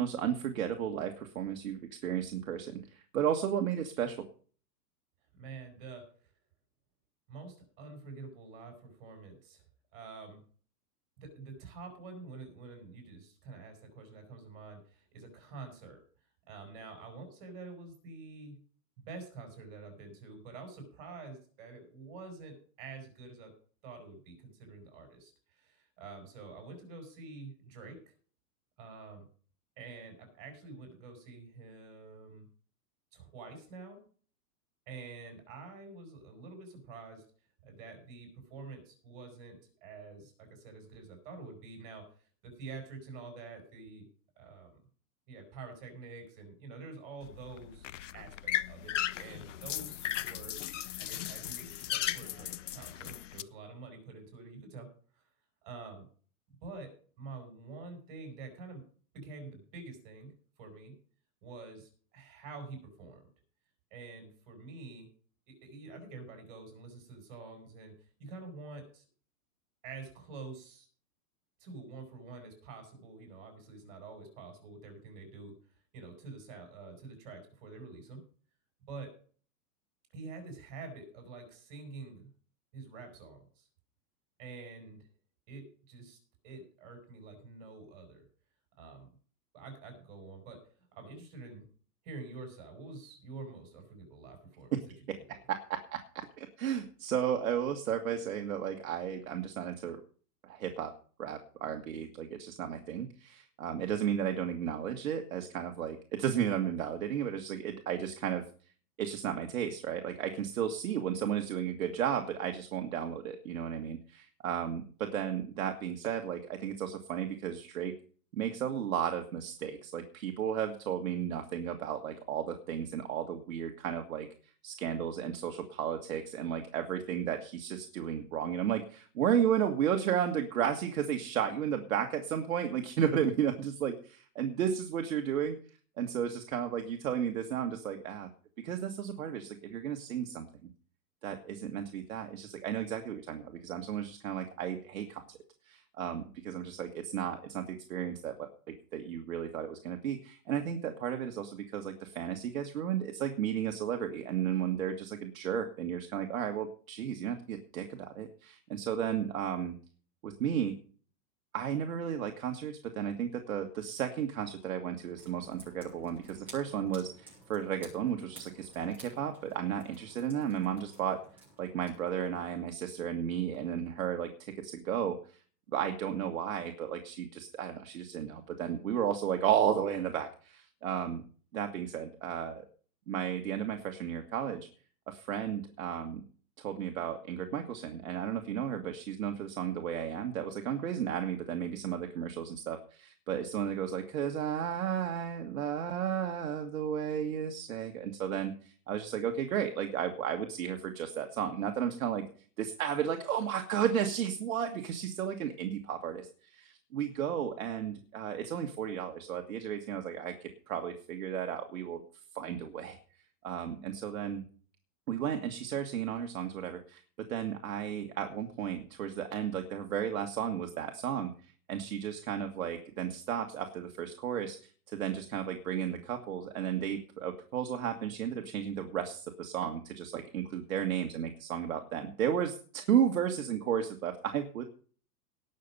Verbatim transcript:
most unforgettable live performance you've experienced in person, but also what made it special. Man, the most unforgettable live performance. Um, the the top one when it, when you just kind of ask that question that comes to mind is a concert. Um, now I won't say that it was the best concert that I've been to, but I was surprised that it wasn't as good as I thought it would be considering the artist. Um, so I went to go see Drake, um, and I actually went to go see him twice now, and I was a little bit surprised that the performance wasn't as, like I said, as good as I thought it would be. Now, the theatrics and all that, the um, yeah, pyrotechnics, and you know, there's all those aspects of it, and those were, I guess, as you would expect for a Drake concert. There was a lot of money put into it, and you could tell. Um, but my one thing that kind of became the biggest thing for me was how he performed. And for me, it, it- I think everybody goes and listens to the songs, and you kind of want as close to a one for one as possible. You know, obviously it's not always possible with everything they do, you know, to the sound, uh, to the tracks before they release them. But he had this habit of like singing his rap songs, and it just it irked me like no other. Um, I, I could go on, but I'm interested in hearing your side. What was your most unforgettable live performance that you can think of? So I will start by saying that like I I'm just not into hip hop, rap, R and B. Like it's just not my thing. Um, it doesn't mean that I don't acknowledge it as kind of like it doesn't mean that I'm invalidating it, but it's just like it. I just kind of it's just not my taste, right? Like I can still see when someone is doing a good job, but I just won't download it. You know what I mean? Um, but then that being said, like I think it's also funny because Drake makes a lot of mistakes. Like people have told me nothing about like all the things and all the weird kind of like scandals and social politics and like everything that he's just doing wrong. And I'm like, weren't you in a wheelchair on Degrassi because they shot you in the back at some point? Like, you know what I mean? I'm just like, and this is what you're doing. And so it's just kind of like you telling me this now. I'm just like, ah, because that's also part of it. It's like if you're gonna sing something that isn't meant to be that, it's just like I know exactly what you're talking about because I'm someone who's just kind of like I hate concert um, because I'm just like it's not it's not the experience that like that you really thought it was going to be. And I think that part of it is also because like the fantasy gets ruined. It's like meeting a celebrity, and then when they're just like a jerk, then you're just kind of like, all right, well, geez, you don't have to be a dick about it. And so then um, with me, I never really liked concerts, but then I think that the the second concert that I went to is the most unforgettable one because the first one was for reggaeton, which was just like Hispanic hip hop, but I'm not interested in that. My mom just bought like my brother and I and my sister and me and then her like tickets to go. But I don't know why, but like she just I don't know, she just didn't know. But then we were also like all the way in the back. Um, that being said, uh, my the end of my freshman year of college, a friend um, told me about Ingrid Michaelson, and I don't know if you know her, but she's known for the song "The Way I Am" that was like on Grey's Anatomy, but then maybe some other commercials and stuff. But it's the one that goes like, "Cause I love the way you say," and so then I was just like, okay, great. Like I I would see her for just that song. Not that I'm just kind of like this avid like, oh my goodness, she's what? Because she's still like an indie pop artist. We go and uh, it's only forty dollars. So at the age of eighteen, I was like, I could probably figure that out. We will find a way. Um, and so then we went and she started singing all her songs, whatever. But then I, at one point, towards the end, like her very last song was that song. And she just kind of like then stops after the first chorus to then just kind of like bring in the couples. And then they, a proposal happened. She ended up changing the rest of the song to just like include their names and make the song about them. There was two verses and choruses left. I would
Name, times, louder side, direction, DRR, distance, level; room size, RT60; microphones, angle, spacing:
voice 1, 0.0-4.3 94.7-94.8 95.1-95.2 95.5-100.0 100.4-100.9 101.2-108.4 109.0-117.9 118.3-135.6 136.0-138.3 138.6-140.5 141.2-145.2 145.6-159.8 160.2-160.7 161.5-171.2 171.6-175.4 175.7-181.2 181.5-182.7 183.1-184.7 185.1-186.2 186.6-202.2 202.6-212.0 212.3-213.0 213.4-214.4 215.1-221.3 221.7-234.6, right 9 dB, 60° right, 5 dB, 1.8 m, -33 dB
voice 2, 5.3-6.1 7.3-9.6 9.9-10.4 11.2-16.0 16.5-18.6 19.0-23.5 23.8-28.1 28.8-29.3 29.8-32.5 33.1-34.0 34.9-37.2 37.6-42.1 42.4-44.1 44.4-44.8 45.3-50.6 51.0-55.2 55.6-56.1 56.6-58.8 59.1-60.3 60.6-61.0 61.4-63.2 63.9-65.1 65.5-67.9 68.2-69.0 69.8-70.9 71.6-75.5 75.9-78.2 78.9-79.1 80.1-82.3 82.7-83.7 84.4-85.0 85.5-86.2 86.4-88.2 88.8-89.1 89.5-91.7 92.0-94.8 95.3-95.4, right 4 dB, 35° right, 5 dB, 7.6 m, -47 dB
sound 1, 47.2-53.4, left 12 dB, 50° left, 0.6 m, -36 dB
sound 2, 165.1-172.3, right 2 dB, 5° right, 7.0 m, -54 dB
18.5 x 6.9 x 5.5 m, 0.42 s
hypercardioid pair, 170°, 48 cm